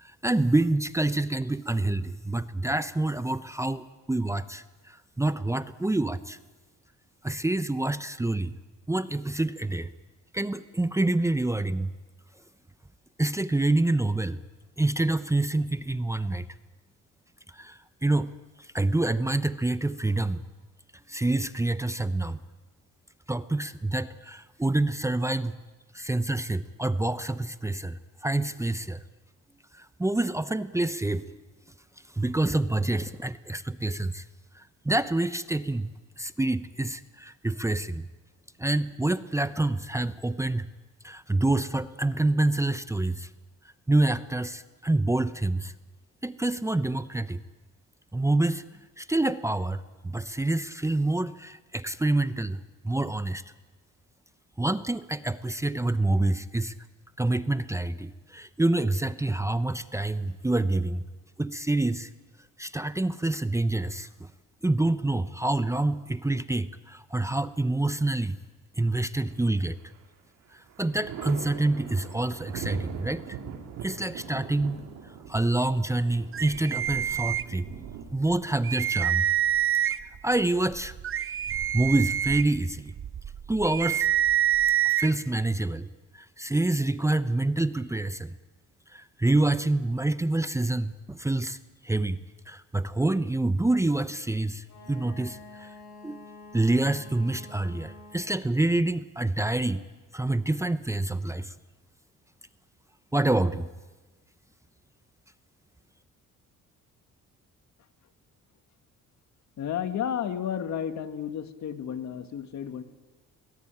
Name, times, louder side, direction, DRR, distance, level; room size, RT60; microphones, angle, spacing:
voice 1, 0.0-6.4 7.2-8.5 8.9-9.9 10.3-11.9 13.2-14.4 14.8-16.5 17.5-18.3 18.6-20.4 21.1-22.4 23.3-25.5 25.9-29.0 29.7-31.3 32.1-34.2 34.5-35.9 36.2-38.0 38.6-40.7 41.0-43.3 43.9-45.7 46.2-47.4 48.1-48.6 49.0-52.6 52.8-53.4 54.6-56.7 57.2-61.0 61.4-62.1 62.6-64.3 64.6-68.4 68.8-69.8 70.5-73.4 73.8-74.8 75.3-77.7 78.1-79.3 80.0-80.9 81.7-82.9 83.5-84.1 85.0-85.9 86.1-88.3 88.9-91.6 91.8-92.2 92.5-95.7 96.0-96.2 96.5-99.8 100.1-101.5 103.1-103.7, right 2 dB, 10° right, 13 dB, 0.7 m, -27 dB
Thunder, 69.3-70.0 70.4-80.0 81.5-82.3, right 7 dB, 80° right, 2.8 m, -41 dB
sound 1, 76.3-77.9 78.3-78.4 78.6-80.2 80.7-85.1, right 11 dB, 45° right, 0.8 m, -26 dB
Wind instrument woodwind instrument, 94.7-98.4, left 3 dB, 85° left, 7.6 m, -48 dB
voice 2, 109.6-112.8, left 9 dB, 65° left, 9 dB, 1.8 m, -32 dB
22.0 x 19.5 x 8.9 m, 1.2 s
cardioid pair, 90°, 30 cm